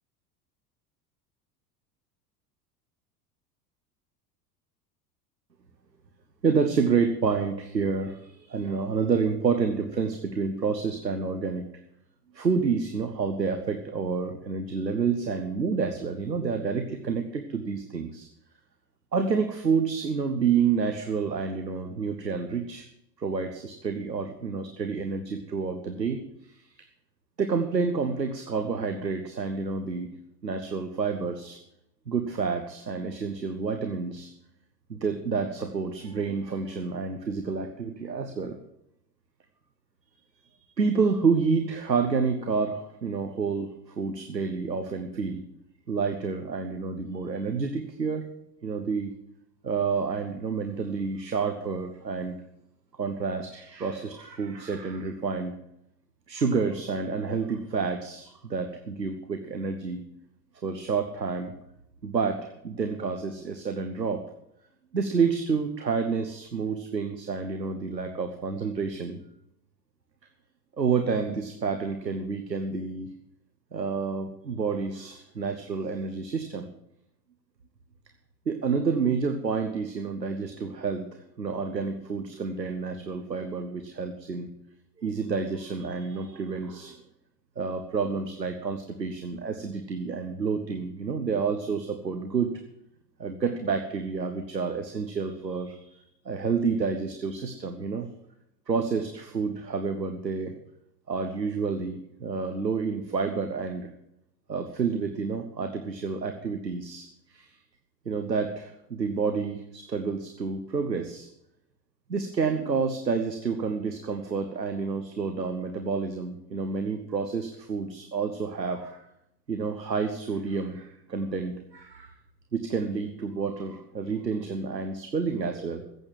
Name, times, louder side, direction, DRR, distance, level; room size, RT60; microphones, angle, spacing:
voice 1, 6.4-11.7 12.3-18.3 19.1-22.9 23.2-26.6 27.4-30.1 30.4-31.6 32.1-34.3 34.9-38.6 40.8-45.5 45.9-48.3 48.6-49.1 49.6-52.4 53.0-55.6 56.3-60.0 60.6-61.5 62.0-64.2 64.9-69.2 70.8-73.1 73.7-76.7 78.5-81.0 81.4-84.5 85.0-87.0 87.6-92.5 93.2-98.1 98.7-100.6 101.1-103.9 104.5-107.6 108.0-111.3 112.1-119.0 119.5-122.1 122.5-125.9, right 5 dB, 85° right, 6 dB, 1.2 m, -29 dB
14.5 x 8.2 x 7.6 m, 0.81 s
figure-of-eight pair, 80°, 49 cm